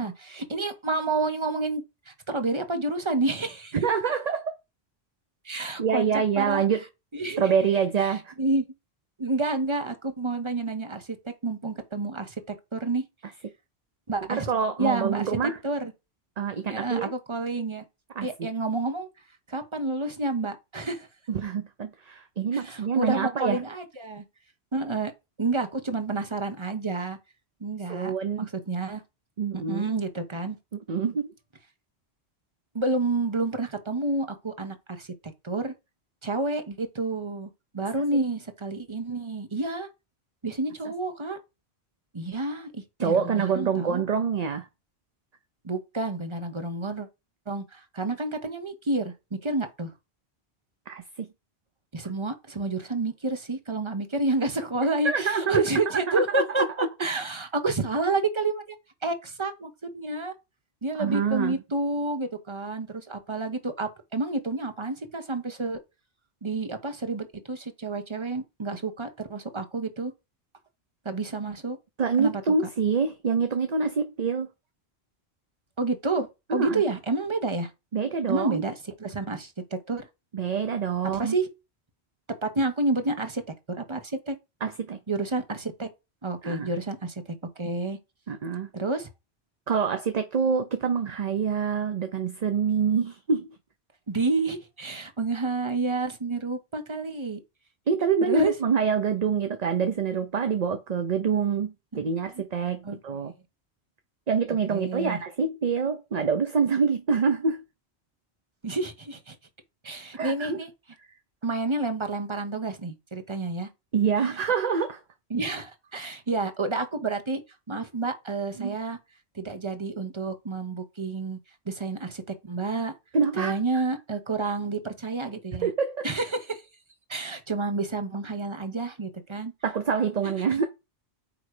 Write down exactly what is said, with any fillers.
Nah, ini ma mau ngomongin stroberi apa jurusan nih? Iya iya Kocak iya, banget. lanjut. Stroberi aja. Ih, enggak enggak, aku mau tanya-nanya arsitek, mumpung ketemu arsitektur nih. Asik. Mbak Ntar Ars kalau ya, mau Mbak bangun rumah, Arsitektur. uh, ikat aku Heeh, ya. aku calling ya. Ya, Asik. yang ngomong-ngomong, kapan lulusnya, Mbak? Kapan? Ini maksudnya Udah nanya mau apa ya? calling aja. Heeh. Enggak, aku cuman penasaran aja. Enggak, Soon. maksudnya, mm mm, gitu kan. Mm Belum belum pernah ketemu aku anak arsitektur cewek gitu. Baru Masa sih? nih sekali ini. Iya, biasanya Masa sih? cowok, Kak. Iya, ih, Cowok jarang kena banget tahu. gondrong-gondrong ya? Bukan, bukan karena gorong-gorong. Karena kan katanya mikir. Mikir nggak tuh? Asik. Ya semua semua jurusan mikir sih. Kalau nggak mikir ya nggak sekolah ya. Maksudnya tuh. Aku salah lagi kalimatnya. Eksak maksudnya. Dia lebih ke Aha. ngitung gitu kan. Terus apalagi tuh, ap- emang ngitungnya apaan sih Kak sampai se di apa seribet itu si cewek-cewek nggak suka termasuk aku gitu. Nggak bisa masuk. Gak Kenapa tuh ngitung Kak? sih. Yang ngitung itu anak sipil. Oh gitu? Oh gitu Ah, ya? Emang beda ya? Beda Emang dong. beda sih sama arsitektur? Beda dong. Apa sih? Tepatnya aku nyebutnya arsitektur apa arsitek? Arsitek. Jurusan arsitek. Oh, Oke, Ah. jurusan arsitek. Oke. Uh-uh. Terus? Kalau arsitek tuh kita menghayal dengan seni. Di menghayal seni rupa kali. Eh tapi bener Terus? menghayal gedung gitu kan. Dari seni rupa dibawa ke gedung. Jadinya arsitek Oke. gitu. Yang hitung-hitung itu Oke. ya anak sipil. Nggak ada urusan sama kita. Nih nih nih. Mainnya lempar-lemparan tugas nih ceritanya ya. Iya. Iya. Ya, udah aku berarti maaf Mbak, eh, saya tidak jadi untuk membooking desain arsitek Mbak. Kenapa? Kayaknya eh, kurang dipercaya gitu ya. Cuma bisa menghayal aja gitu kan. Takut salah hitungannya.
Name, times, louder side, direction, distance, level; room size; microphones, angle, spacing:
voice 1, 0.0-3.8 5.4-6.0 6.4-6.6 7.1-7.4 8.0-8.7 9.2-13.0 14.1-14.5 14.8-15.9 16.7-17.8 18.2-19.1 19.5-21.1 22.5-24.2 24.7-25.1 25.4-27.2 27.6-29.0 29.5-30.6 32.7-35.1 35.4-35.7 36.2-39.9 40.4-41.4 42.1-44.0 45.6-47.1 47.5-49.1 49.4-49.9 51.9-56.6 57.0-58.8 59.0-60.3 60.8-65.8 66.4-70.1 71.0-71.8 72.2-72.4 75.8-77.7 78.3-78.7 79.0-79.5 79.9-80.1 81.1-81.5 82.4-83.4 83.7-84.4 85.1-85.9 86.2-88.0 88.7-89.1 94.1-97.4 98.2-98.5 101.9-102.0 102.8-103.0 103.2-103.3 104.7-105.2 108.6-109.4 109.8-110.7 111.4-113.7 115.3-117.4 117.7-119.0 119.3-121.4 121.7-122.9 123.4-125.7 126.0-126.6 127.1-129.5, right 3 dB, 25° right, 1.1 m, -29 dB
voice 2, 3.7-4.5 5.8-6.8 7.4-8.3 14.3-15.6 16.4-17.1 18.2-18.5 21.3-23.6 27.9-28.5 29.4-29.8 30.9-31.3 43.0-44.7 50.9-51.3 55.0-56.9 61.0-61.6 72.0-74.5 76.5-76.8 77.9-78.6 80.3-81.4 84.6-85.0 86.4-86.7 88.3-88.7 89.7-93.5 97.9-103.3 104.3-107.6 110.1-110.6 113.9-115.0 118.6-118.8 123.1-123.6 125.6-126.1 129.6-130.7, right 6 dB, 45° right, 0.7 m, -26 dB
8.8 x 3.2 x 4.8 m
omnidirectional pair, 1.1 m